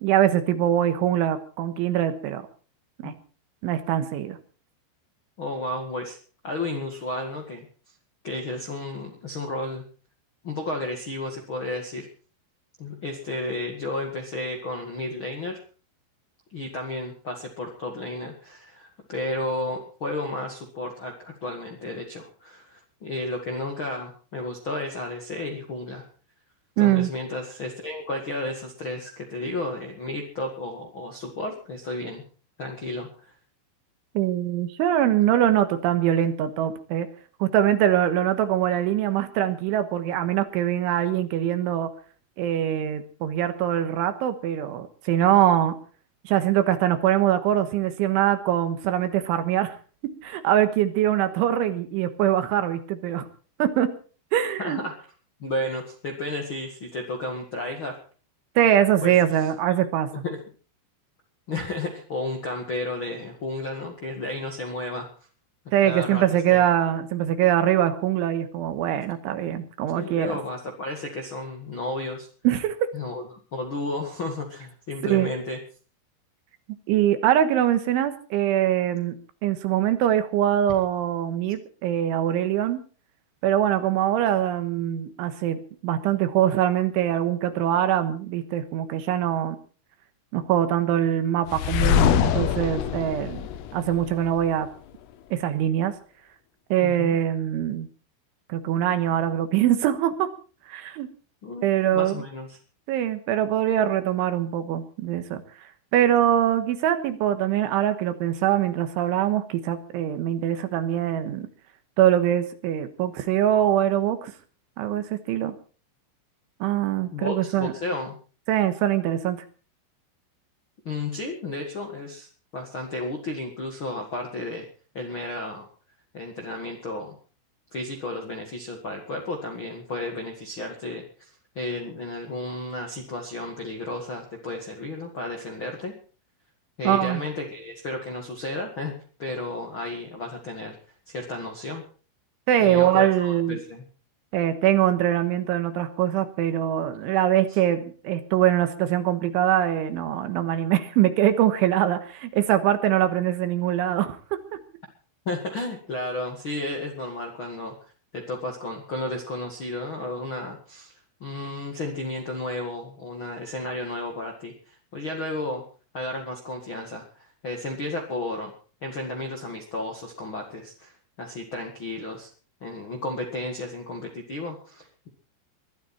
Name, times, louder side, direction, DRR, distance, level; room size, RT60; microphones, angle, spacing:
voice 1, 0.0-2.5 3.0-3.2 3.6-4.4 26.8-27.1 34.2-37.1 37.4-41.9 42.4-45.8 46.3-49.7 50.0-53.3 53.6-53.9 54.3-54.8 58.6-60.1 65.7-70.4 72.5-72.9 75.0-75.3 76.9-79.2 79.4-82.8 83.4-89.6 90.3-93.5 93.7-94.7 95.3-95.9 96.7-97.9 98.5-100.3 100.7-101.1 101.6-102.2 102.9-105.4 105.9-111.5 112.0-114.3 114.8-115.6 116.6-117.7 118.5-119.4 136.9-137.2 142.5-143.6 144.3-154.2 154.5-154.6, right 11 dB, 80° right, 9 dB, 3.7 m, -23 dB
voice 2, 5.4-6.2 6.4-7.7 8.2-9.8 10.4-12.1 12.8-15.6 16.5-26.0 26.8-32.2 32.6-33.3 54.6-55.0 55.4-58.0 59.0-59.1 60.1-60.4 61.5-65.1 65.8-66.2 66.5-66.6 69.9-72.3 72.9-73.2 73.5-75.6 96.8-97.2 101.4-102.6 117.1-118.2 120.8-124.7 124.9-125.7 126.1-127.2 127.7-135.9 136.8-140.8 141.1-141.8 142.6-143.8 155.2-160.9 161.2-165.6 165.9-168.5 168.8-172.3 172.6-175.1, left 2 dB, 50° left, 2 dB, 1.4 m, -33 dB
sound 1, 91.5-94.5, left 10 dB, 90° left, 3.8 m, -23 dB
22.0 x 13.0 x 4.3 m, 0.39 s
omnidirectional pair, 5.6 m